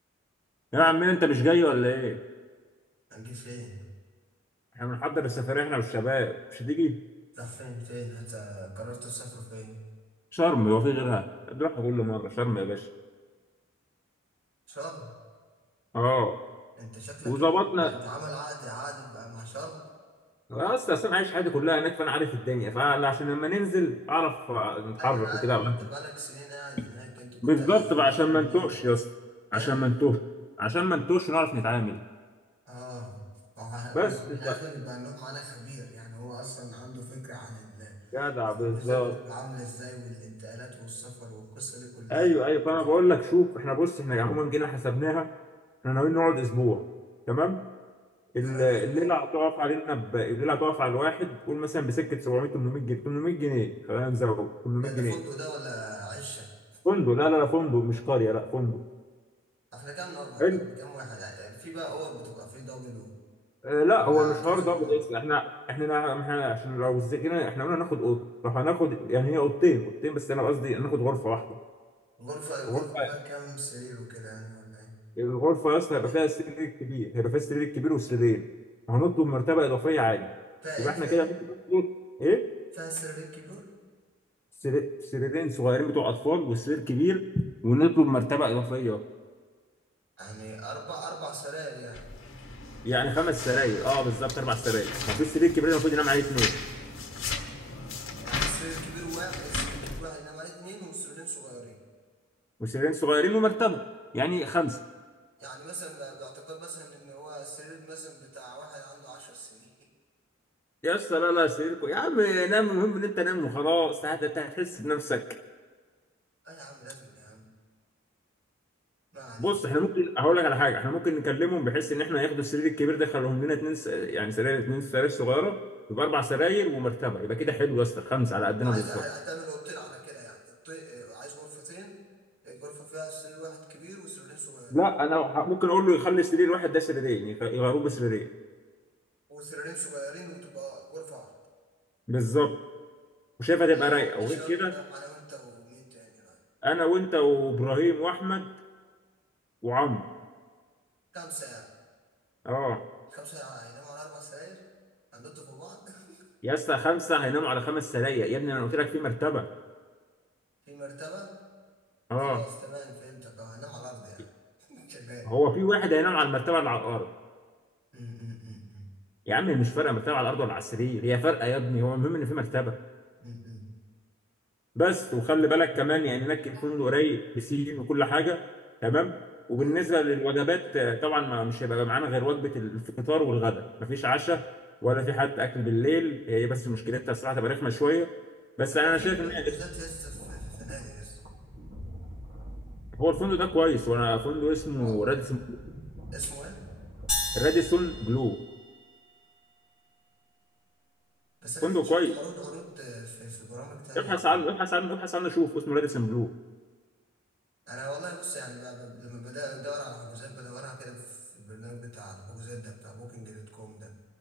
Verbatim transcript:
يا عم انت مش جاي ولا ايه؟ هنجي فين؟ احنا بنحضر السفرية احنا والشباب، مش هتيجي؟ راح فين فين انت؟ قررت تسافر فين؟ شرم، هو في غيرها؟ نروح كل مرة شرم يا باشا. شرم. اه. انت شكلك انت وظبطنا. عامل عقد عقد بقى مع شرم. اصل اصل انا عايش حياتي كلها هناك، فانا عارف الدنيا، فعشان لما ننزل اعرف ايوه انا نتحرك وكده عارف، ما انت أبقى- بقالك سنين قاعد هناك، انت كنت بالظبط بقى، عشان ما قايل. نتوهش يا اسطى. عشان ما ايه؟ نتوه. عشان ما نتوهش ونعرف نتعامل. اه. وه- بس ف... ولازم يبقى لهم معانا خبير، يعني هو اصلا عنده فكرة عن ال- جدع الاتوبيسات بالظبط. بتبقى عاملة ازاي والانتقالات والسفر والقصة دي كلها. ايوه ايوه، فانا بقول لك شوف، احنا بص، احنا عموما جينا حسبناها. احنا ناويين نقعد اسبوع. تمام. ال- حلو. الليله هتقف علينا ب... الليله هتقف على الواحد، قول مثلا بسكه سبعمية تمنمية جنيه، تمنمية جنيه، خلينا نزود ده تمنمية ده فندق جنيه. ده ولا عشة؟ فندق، لا لا لا، فندق مش قريه، لا فندق. احنا كام حلو. نقعد كام واحد يعني؟ في بقى اوض بتبقى فيه دبل آه لا، هو ولا مش حوار كذا دبل اوضه؟ اس، احنا احنا احنا عشان لو ذاكرنا احنا قلنا ناخد اوضه، لو هناخد يعني هي اوضتين اوضتين، بس انا قصدي ناخد غرفه واحده. غرفة الغرفة غرفة. فيها كام سرير وكده يعني ولا ايه؟ الغرفه يا اسطى هيبقى فيها السرير الكبير، هيبقى فيها السرير الكبير والسريرين. وهنطلب مرتبه اضافيه عادي. فيها ايه يبقى احنا كده فيها ممكن نطلب ايه؟ فيها سرير كبير؟ سرير- سريرين صغيرين بتوع اطفال وسرير كبير. ونطلب مرتبه اضافيه. يعني أربع أربع سراير يعني. يعني خمس سراير، اه بالظبط اربع سراير، ما في السرير الكبير المفروض ينام عليه اثنين. يعني السرير الكبير واحد، السرير الكبير واحد إنما عليه اتنين وسريرين صغيرين. وسريرين صغيرين ومرتبه. يعني خمسه. يعني مثلا باعتقاد مثلا إن هو السرير مثلا بتاع واحد عنده عشر سنين. يا اسطى لا لا، سريركم يا عم نام، المهم ان انت نام وخلاص، هت- هتحس بنفسك. أه يا عم لازم يا عم. ما علينا. بص احنا ممكن هقول لك على حاجه، احنا ممكن نكلمهم بحيث ان احنا ياخدوا السرير الكبير ده، يخلوهم لنا اتنين س... يعني سراير، اتنين سراير صغيره، يبقى اربع سراير ومرتبه، يبقى كده حلو يا اسطى، خمسه على قدنا عايز بالظبط. هتعمل أوضتين على كده يعني الط- عايز غرفتين. الغرفة فيها سرير واحد كبير وسريرين صغيرين. لا انا ه- ممكن اقول له يخلي السرير الواحد ده سريرين، يخ- يغيروه بسريرين. وسريرين صغيرين وتبقى غرفة واحدة. بالظبط. وشايفها تبقى يا رايقه، وغير باشا كده ننام أنا وأنت ومين تاني بقى؟ انا وانت وابراهيم واحمد وعمرو. خمسة يعني. اه. خمسة هيناموا على أربع سراير؟ هننط في بعض؟ يا اسطى خمسه هيناموا على خمس سراير يا ابني، انا قلت لك في مرتبه. في مرتبة؟ اه. خلاص تمام فهمتك، اه هننام على الأرض يعني. شغال. هو في واحد هينام على المرتبه اللي على الارض. م- م- م- م. يا عم مش فارقه مرتبه على الارض ولا على السرير، هي فارقه يا ابني، هو المهم ان في مرتبه. م- م. بس وخلي بالك كمان، يعني هناك الفندق رايق، بسين وكل حاجه. تمام. وبالنسبه للوجبات آه، طبعا ما مش هيبقى معانا غير وجبه الفطار والغداء، مفيش عشاء. ولا في حتى اكل بالليل، هي بس مشكلتها الصراحه تبقى رخمه شويه. بس هو انا في شايف ان هي مخبوزات لسه في في فنادق لسه؟ هو الفندق ده كويس، وانا فندق اسمه اه. راديسون. اسمه ايه؟ راديسون بلو. بس أنا كنت فندق شفت كويس. عروض عروض في, في برامج تانية ابحث عنه، ابحث عنه، ابحث عنه، شوف اسمه راديسون بلو. أنا والله بص يعني ب- ب- لما بدأت أدور على حجوزات بدورها كده في البرنامج بتاع الحجوزات ده بتاع بوكينج دوت كوم ده.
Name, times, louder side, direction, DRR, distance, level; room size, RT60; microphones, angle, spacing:
voice 1, 0.7-2.2 4.8-7.0 10.3-12.9 15.9-16.4 17.2-17.9 20.5-25.7 27.4-29.0 29.5-30.2 30.6-32.0 33.9-34.6 38.1-39.1 42.1-45.3 45.8-46.8 47.3-47.6 48.3-55.2 56.8-58.8 60.4-60.6 63.6-71.6 72.7-73.1 75.2-78.5 78.9-80.3 80.8-81.3 81.7-81.9 82.2-82.4 84.6-84.9 85.1-87.3 87.6-89.0 92.8-96.5 102.6-103.8 104.1-104.8 110.8-115.2 119.4-125.6 125.9-129.0 134.7-138.3 142.1-142.5 143.4-144.7 146.6-148.5 149.6-150.1 152.4-152.8 156.4-159.5 162.1-162.4 165.3-167.1 169.3-172.8 174.8-178.4 178.8-179.1 179.5-184.4 184.8-188.1 188.6-189.4 193.0-195.6 197.3-198.4 201.6-202.1 204.0-206.3, left 1 dB, 10° left, 8 dB, 0.4 m, -26 dB
voice 2, 3.1-3.9 7.4-9.8 14.7-15.1 16.8-17.5 17.8-19.8 25.0-28.7 29.5-29.8 32.6-33.3 33.6-43.0 48.4-49.1 54.8-56.5 59.7-60.5 60.8-63.1 64.0-64.9 72.2-75.0 75.9-76.2 80.6-81.3 82.8-83.7 90.2-92.1 98.2-101.8 105.4-109.7 116.4-117.5 119.1-119.6 128.5-132.0 132.4-134.8 139.3-141.3 143.7-146.4 151.1-151.7 153.1-154.6 155.1-156.2 160.7-161.4 162.2-164.3 164.7-165.3 167.9-168.9 173.2-173.7 176.4-177.0 179.6-179.8 180.3-180.5 188.7-191.2 194.8-195.0 196.1-196.6 201.4-204.3 207.7-213.9, right 1 dB, 65° right, -6 dB, 4.6 m, -40 dB
sound 1, 91.9-100.0, left 4 dB, 75° left, 1.4 m, -35 dB
sound 2, 188.9-198.2, equal, 45° right, 1.7 m, -43 dB
sound 3, 197.1-199.0, left 1 dB, 5° right, 3.9 m, -34 dB
27.0 x 10.5 x 3.0 m, 1.5 s
head